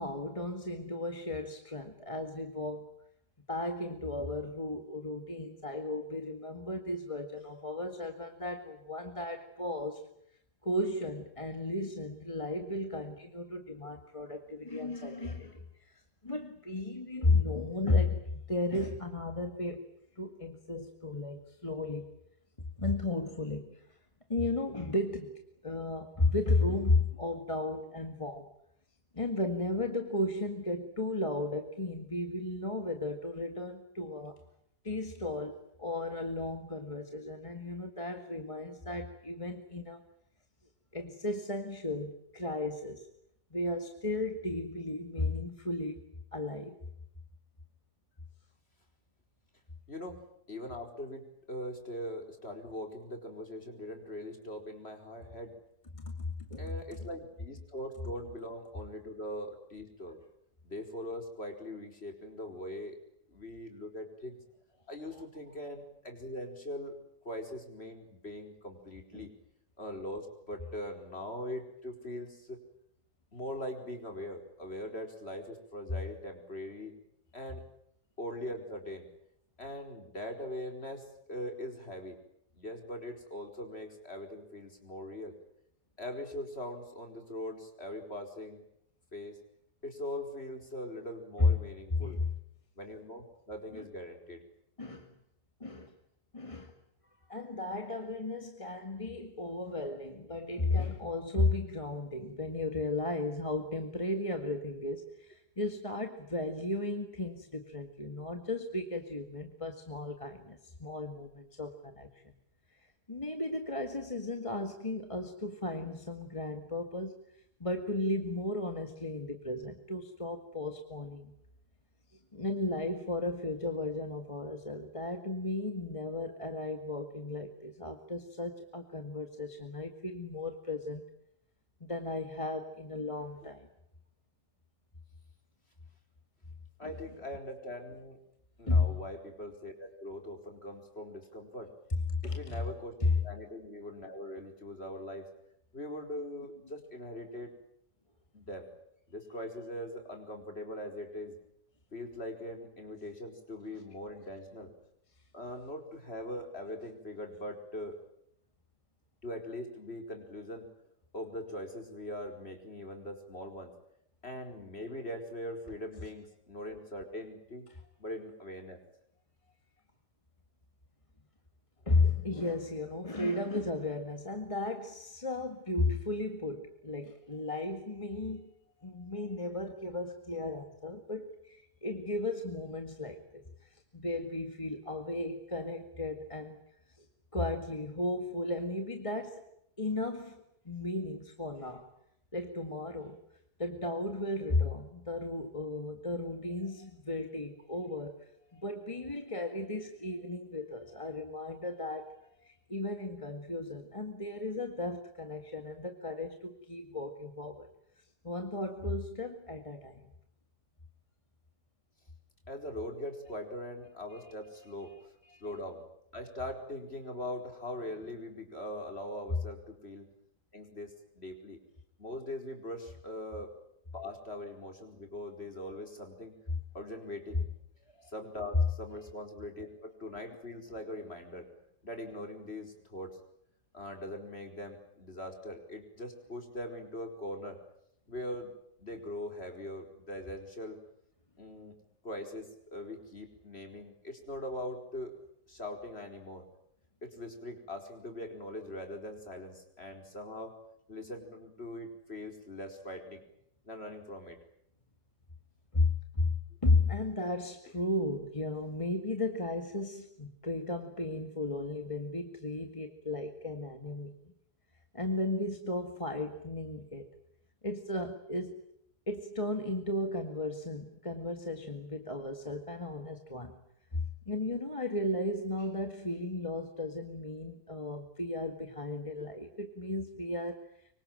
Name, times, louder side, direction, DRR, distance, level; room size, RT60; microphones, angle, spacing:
voice 1, 0.0-2.9 3.5-10.0 10.6-15.9 16.2-18.2 18.5-19.9 20.2-22.1 22.8-23.8 24.3-28.5 29.1-34.4 34.8-40.0 40.9-43.1 43.5-46.1 46.3-46.8 56.1-56.6 60.1-60.2 69.1-69.3 91.4-91.6 92.0-92.2 93.7-93.8 94.8-95.1 95.6-95.9 96.3-96.7 97.3-112.3 113.1-117.2 117.6-121.3 122.3-131.0 131.8-133.7 136.8-136.9 138.7-139.0 142.2-142.6 143.0-143.2 171.9-178.5 178.8-183.4 183.9-186.6 187.3-189.4 189.8-191.9 192.3-193.2 193.6-198.3 198.5-202.1 202.4-207.7 208.2-210.0 214.9-215.0 215.3-215.4 228.0-228.1 255.7-256.3 256.6-264.3 264.9-267.1 267.6-268.5 269.1-273.6 273.9-280.6, left 2 dB, 20° left, 5 dB, 2.0 m, -34 dB
voice 2, 50.5-55.5 56.6-60.2 60.6-63.0 63.3-64.4 64.9-66.9 67.2-69.3 69.8-72.6 73.3-76.9 77.3-77.6 78.2-79.1 79.6-82.2 82.5-85.3 86.0-88.7 89.1-89.4 89.8-92.2 92.8-94.4 136.8-138.2 138.6-141.7 142.2-145.3 145.7-147.5 148.3-148.7 149.1-151.4 151.9-154.7 155.3-158.0 159.2-160.7 161.1-163.7 164.2-167.7 168.0-168.8 212.5-215.1 215.4-215.8 216.1-220.1 220.5-221.6 222.0-223.5 223.9-226.3 226.7-227.4 228.1-231.5 231.8-233.2 233.7-237.6 238.1-238.5 238.8-240.8 241.4-241.7 242.0-245.2 245.5-246.5 247.0-250.5 250.9-253.2 253.6-254.4, left 1 dB, 35° left, 4 dB, 4.9 m, -41 dB
25.5 x 24.5 x 9.0 m, 0.73 s
omnidirectional pair, 1.7 m